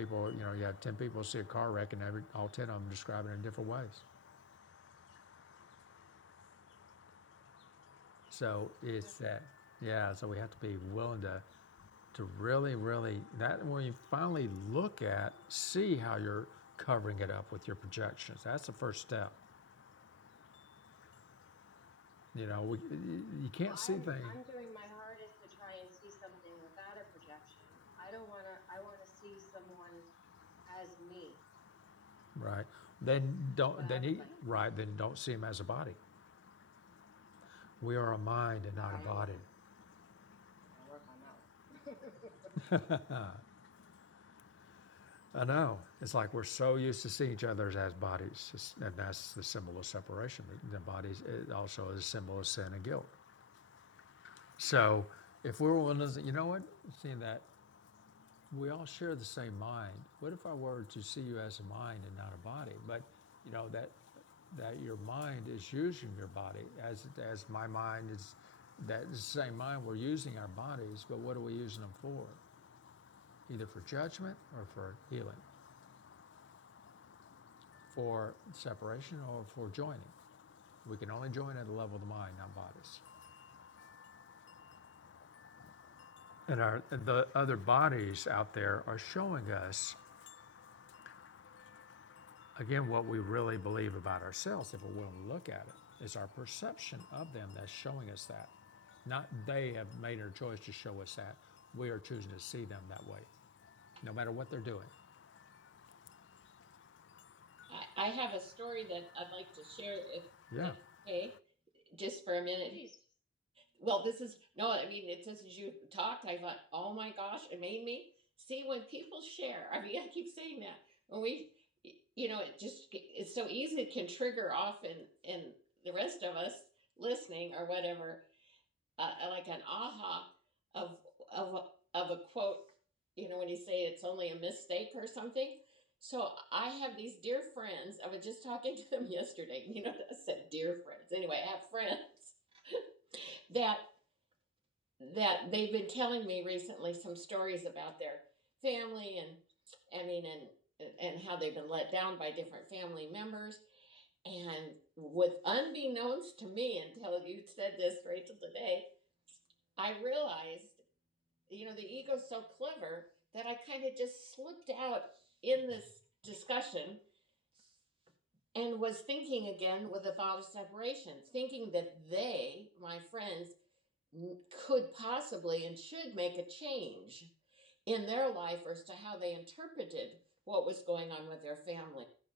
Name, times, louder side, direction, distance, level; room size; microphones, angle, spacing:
voice 1, 0.0-24.4 27.8-28.1 30.2-30.7 31.5-41.9 42.6-108.0 108.9-111.2, left 5 dB, 70° left, 0.5 m, -40 dB
voice 2, 23.7-30.0 30.6-31.4 33.7-34.3 38.8-39.4 40.6-42.3 112.6-113.0, left 2 dB, 25° left, 1.8 m, -53 dB
voice 3, 107.7-110.2 110.6-110.7 111.1-111.3 111.9-112.8 113.8-118.0 118.5-120.8 121.1-121.4 122.2-125.5 125.8-126.6 127.0-128.2 129.0-130.2 130.7-130.9 131.3-131.6 131.9-132.6 133.2-135.5 136.0-142.0 142.6-142.8 143.1-143.8 145.0-148.2 148.6-149.4 149.9-150.5 150.8-158.8 159.8-160.6 161.5-163.0 163.3-165.0 165.4-165.8 166.2-167.0 168.5-173.5 174.1-177.3 177.6-180.1 180.5-182.0, equal, 30° right, 1.8 m, -40 dB
14.0 x 5.0 x 6.7 m
head